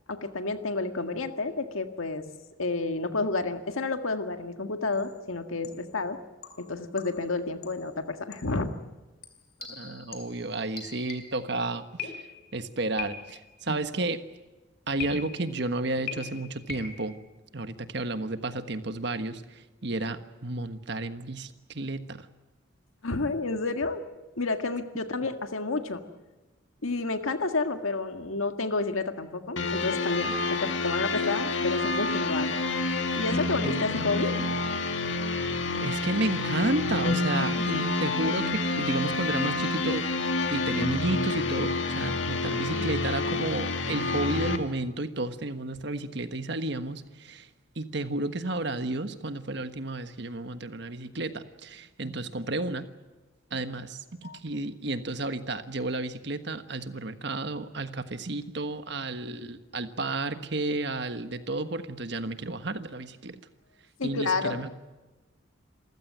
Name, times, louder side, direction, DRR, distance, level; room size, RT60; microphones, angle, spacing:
voice 1, 0.1-2.3 2.6-6.2 6.6-8.7 23.0-24.0 24.4-26.0 26.8-32.6 33.2-34.4 37.5-37.6 54.2-54.4 64.0-64.6, left 3 dB, 85° left, 7 dB, 1.8 m, -30 dB
sound 1, 4.9-5.2 5.6-6.0 6.4-7.3 7.6-7.9 8.3-8.6 9.2-11.5 12.0-12.6 13.0-13.5 15.0-15.6 16.1-17.1, left 6 dB, 50° left, 3.0 m, -41 dB
voice 2, 9.7-12.2 12.5-14.2 14.9-17.2 17.5-22.3 33.6-34.4 35.8-40.1 40.5-47.5 47.8-52.9 53.5-63.4 64.0-64.7, right 2 dB, 55° right, 10 dB, 1.4 m, -32 dB
sound 2, 29.6-44.6, left 3 dB, 70° left, 2.2 m, -28 dB
27.5 x 15.5 x 9.4 m, 1.2 s
head